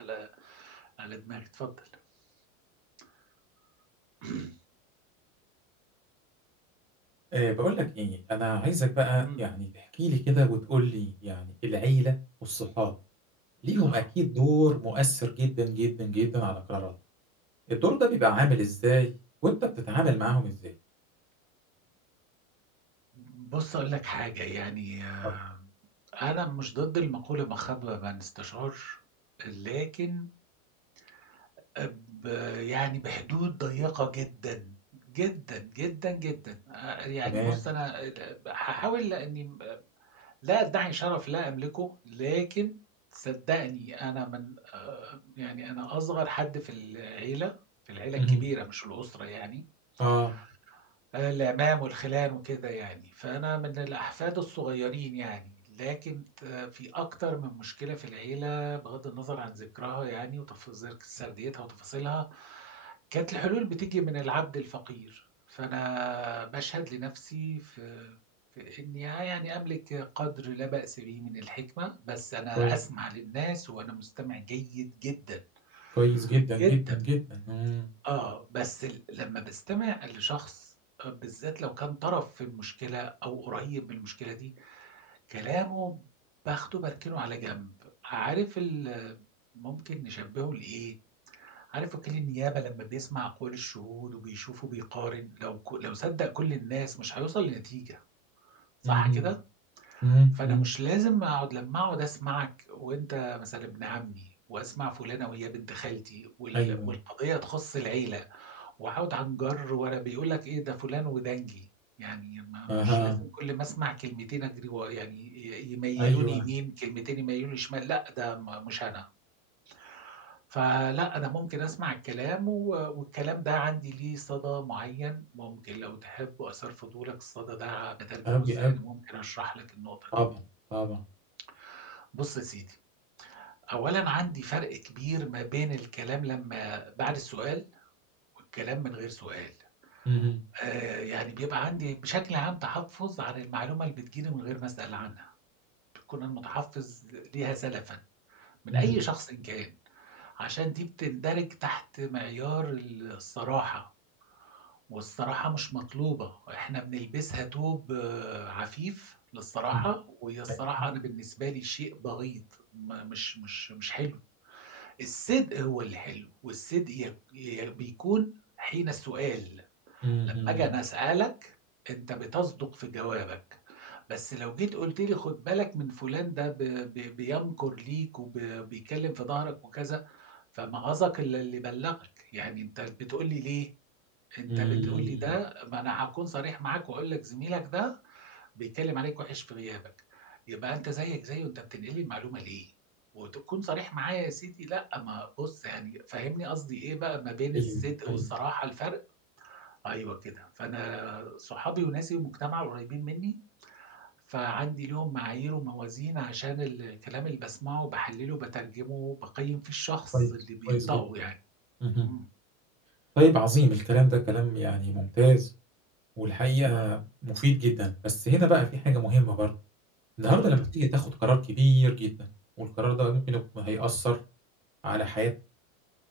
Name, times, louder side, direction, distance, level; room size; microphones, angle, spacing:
voice 1, 0.0-1.9 4.2-4.5 9.1-9.4 13.8-14.0 23.1-25.7 26.1-29.0 29.4-30.3 31.1-31.5 31.7-34.7 35.1-39.8 40.1-42.7 43.1-47.5 47.9-49.6 50.2-50.4 50.7-50.8 51.1-65.2 65.5-68.1 68.6-75.4 75.7-76.9 78.0-80.7 81.0-86.0 86.4-87.7 88.0-89.1 89.5-90.9 91.3-98.0 98.5-99.4 99.8-111.7 112.0-119.1 119.7-130.1 131.5-132.6 133.2-137.9 138.5-145.3 146.1-148.0 148.3-153.9 154.4-162.4 162.7-164.2 164.5-168.3 168.6-171.5 171.9-183.7 184.3-189.8 190.1-192.7 193.1-199.0 199.4-203.4 203.6-211.3 212.0-212.3 216.7-216.9, right 6 dB, 50° right, 0.9 m, -34 dB
voice 2, 7.3-12.1 12.4-12.9 13.6-16.9 17.7-19.1 19.4-20.7 37.2-37.6 48.2-48.4 50.0-50.3 72.6-72.7 76.0-76.8 77.1-77.9 98.8-99.2 100.0-100.7 106.5-106.9 112.7-113.2 116.0-116.4 128.2-128.7 130.1-130.3 130.7-131.0 140.0-140.4 148.7-149.0 159.7-159.8 160.5-160.6 170.0-170.6 184.5-185.3 197.5-197.8 198.1-198.2 210.1-210.3 210.7-211.0 211.8-212.1 213.2-215.5 216.2-219.5 220.2-222.1 222.6-224.2 224.8-225.3, right 2 dB, 15° right, 0.7 m, -25 dB
5.3 x 2.3 x 2.5 m
supercardioid pair, 175°, 43 cm